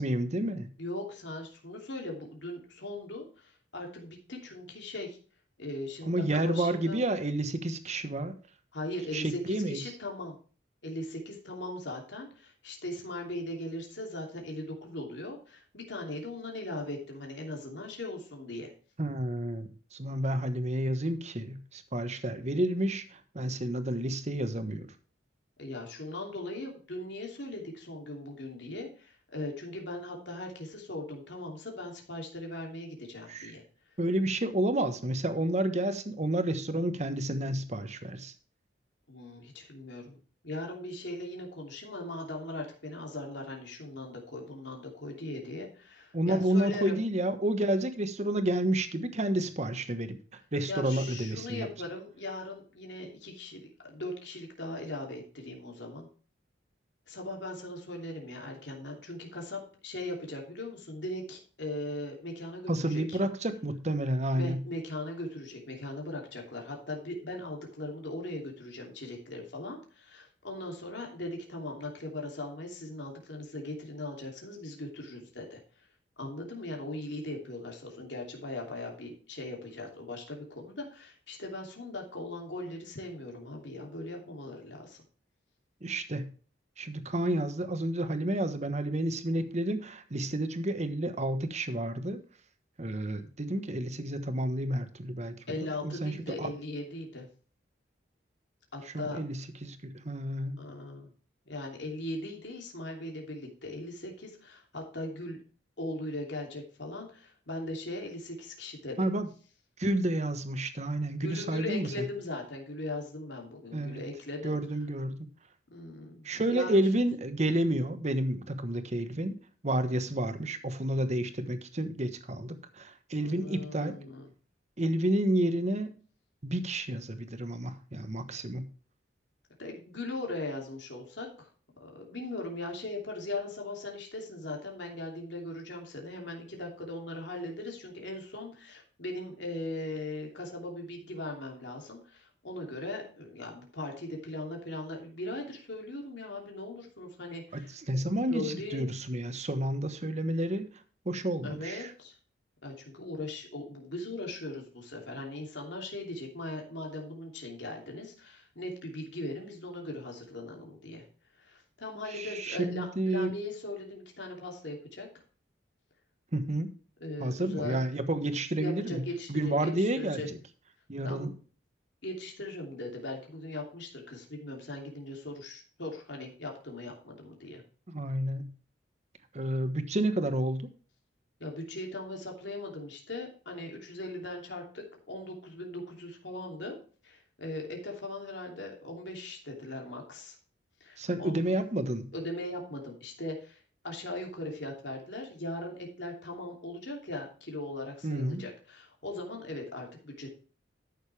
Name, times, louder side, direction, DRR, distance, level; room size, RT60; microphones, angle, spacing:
voice 1, 0.0-0.7 6.1-8.3 9.1-9.8 19.0-24.9 33.3-33.5 34.0-38.3 46.1-51.7 62.7-64.6 85.8-86.3 86.8-92.2 92.8-96.5 98.8-100.6 109.0-109.3 109.8-112.1 113.7-114.0 114.4-115.2 116.2-119.4 119.6-124.0 124.8-125.9 126.4-128.7 147.5-150.7 151.0-151.9 162.1-163.3 166.3-166.7 167.2-169.0 169.3-170.4 170.9-171.3 177.9-178.5 179.3-180.7 191.0-192.1 198.0-198.4, right 1 dB, 40° right, 9 dB, 1.2 m, -30 dB
voice 2, 0.8-5.2 5.6-7.0 8.7-10.4 10.8-18.7 25.6-33.6 39.1-40.2 40.4-47.0 50.7-56.1 57.1-63.2 64.3-75.6 76.2-85.0 95.5-97.3 98.7-99.2 100.6-101.1 101.5-105.4 105.8-109.1 111.2-114.6 115.7-116.9 123.2-124.3 129.6-131.5 131.8-147.7 148.3-148.9 151.4-152.1 152.6-161.0 161.4-165.2 167.0-167.8 168.6-170.3 171.0-171.3 172.0-177.6 181.4-186.8 187.0-190.4 190.8-191.3 192.1-193.6 193.8-200.3, left 2 dB, 70° left, 0 dB, 3.0 m, -39 dB
13.5 x 6.6 x 3.4 m, 0.39 s
head